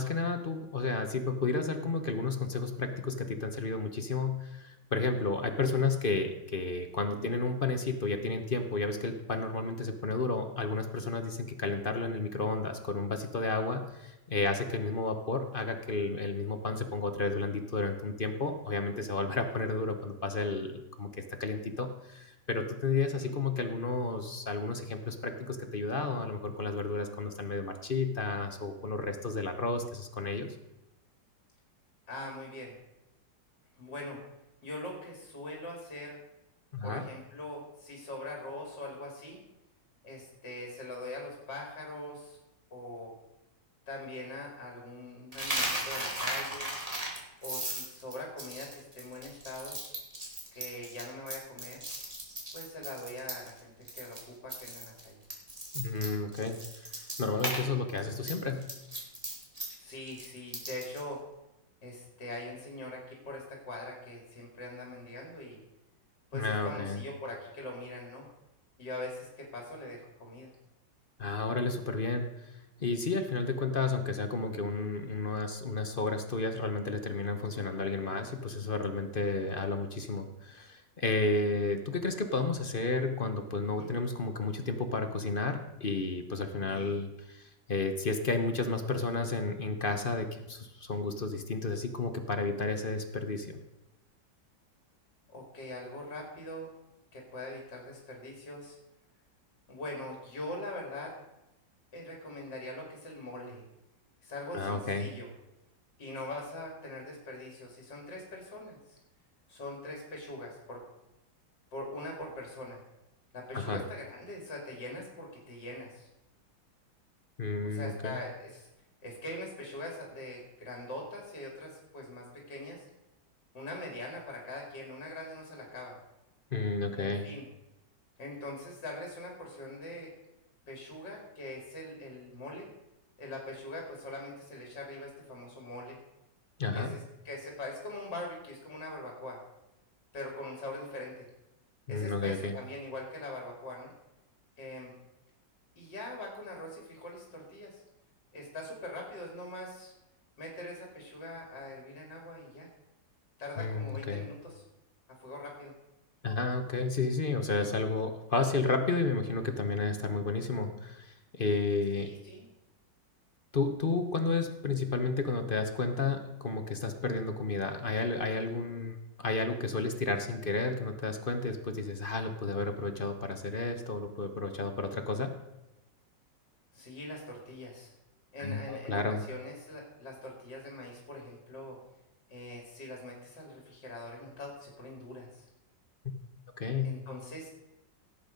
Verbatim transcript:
que nada tú, o sea, si me pudieras dar como que algunos consejos prácticos que a ti te han servido muchísimo. Por ejemplo, hay personas que, que cuando tienen un panecito ya tienen tiempo, ya ves que el pan normalmente se pone duro. Algunas personas dicen que calentarlo en el microondas con un vasito de agua eh, hace que el mismo vapor haga que el, el mismo pan se ponga otra vez blandito durante un tiempo. Obviamente se va a volver a poner duro cuando pasa el, como que está calientito. Pero tú tendrías así como que algunos, algunos ejemplos prácticos que te han ayudado, a lo mejor con las verduras cuando están medio marchitas o con los restos del arroz que haces con ellos. Ah, muy bien. Bueno, yo lo que suelo hacer, por Ajá. ejemplo, si sobra arroz o algo así, este, se lo doy a los pájaros o también a algún animalito de la calle, o si sobra comida que esté en buen estado, que ya no me vaya a comer, pues se la doy a la gente que lo ocupa, que anda en la calle. Mm, ok. Normalmente eso es lo que haces tú siempre. Sí, sí, de hecho, este, hay un señor aquí por esta cuadra que siempre anda mendigando y pues Ah, es ok. famosillo por aquí que lo miran, ¿no? Y yo a veces que paso le dejo comida. Ah, órale, súper bien. Y sí, al final de cuentas, aunque sea como que un- unas, unas obras tuyas, realmente les terminan funcionando a alguien más y pues eso realmente habla muchísimo. Eh, ¿tú qué crees que podamos hacer cuando pues no tenemos como que mucho tiempo para cocinar y pues al final, eh, si es que hay muchas más personas en, en casa de que pues, son gustos distintos, así como que para evitar ese desperdicio? O que algo rápido que pueda evitar desperdicios. Bueno, yo la verdad eh, recomendaría lo que es el mole. Es algo Ah, ok. sencillo y no vas a tener desperdicios. Si son tres personas, son tres pechugas por, por una por persona. La pechuga está Ajá. grande, o sea, te llenas porque te llenas. O sea, Mm, ok. está, es, es que hay unas pechugas de grandotas y hay otras pues más pequeñas. Una mediana para cada quien, una grande no se la acaba. Mm, ok. En fin, entonces darles una porción de pechuga, que es el, el mole. En la pechuga pues solamente se le echa arriba este famoso mole, que, Ajá. es, que se parece como un barbecue, es como una barbacoa, pero con un sabor diferente. Es Mm, ok, espeso ok. también, igual que la barbacoa, ¿no? Em, y ya va con arroz y frijoles y tortillas. Está súper rápido, es nomás meter esa pechuga a hervir en agua y ya. Tarda Mm, como ok. veinte minutos a fuego rápido. Ah, ok, sí, sí, sí, o sea, es algo fácil, rápido y me imagino que también ha de estar muy buenísimo. Sí, Eh, sí. ¿tú, tú cuándo es principalmente cuando te das cuenta como que estás perdiendo comida? ¿Hay, al- hay algún, hay algo que sueles tirar sin querer, que no te das cuenta y después dices, ah, lo pude haber aprovechado para hacer esto, o lo pude haber aprovechado para otra cosa? Sí, las tortillas. En, en- Ah, en claro. ocasiones la- las tortillas de maíz, por ejemplo, eh, si las metes al refrigerador he notado que se ponen duras. Ok. Entonces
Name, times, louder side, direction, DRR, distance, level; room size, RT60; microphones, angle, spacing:
voice 1, 0.0-30.6 36.7-37.0 55.7-58.6 66.3-67.0 71.2-72.5 72.8-93.6 104.5-105.1 113.5-113.8 117.4-118.2 126.5-127.3 136.6-136.9 141.9-142.6 153.6-154.3 156.2-162.1 163.5-175.3 178.4-179.2 186.0-186.1 186.6-186.9, left 3 dB, 35° left, 7 dB, 0.9 m, -32 dB
voice 2, 32.1-32.8 33.8-34.2 34.6-36.2 36.8-39.4 40.0-42.4 42.7-43.1 43.9-46.7 47.4-49.8 50.5-51.8 52.5-55.2 59.8-61.2 61.8-65.6 66.3-68.3 68.8-70.5 83.7-83.9 86.7-87.0 95.3-96.7 97.1-98.8 99.7-101.1 101.9-103.6 104.2-105.3 106.0-109.0 109.5-110.8 111.7-112.8 113.3-116.1 117.6-118.7 119.0-122.9 123.5-126.0 126.9-127.4 128.2-130.1 130.7-132.7 133.2-136.0 136.7-139.4 140.1-141.3 141.9-143.9 144.6-144.9 145.8-147.8 148.3-149.9 150.4-152.7 153.4-154.6 155.2-155.7 162.0-162.5 176.7-177.9 178.3-181.8 182.3-185.5 186.8-187.5, left 1 dB, 70° left, 0 dB, 3.2 m, -42 dB
Coin (dropping), 45.3-53.6 53.9-54.2 54.5-57.6 57.9-61.0, right 1 dB, 20° right, 2.8 m, -37 dB
17.0 x 8.2 x 5.2 m, 0.96 s
omnidirectional pair, 2.0 m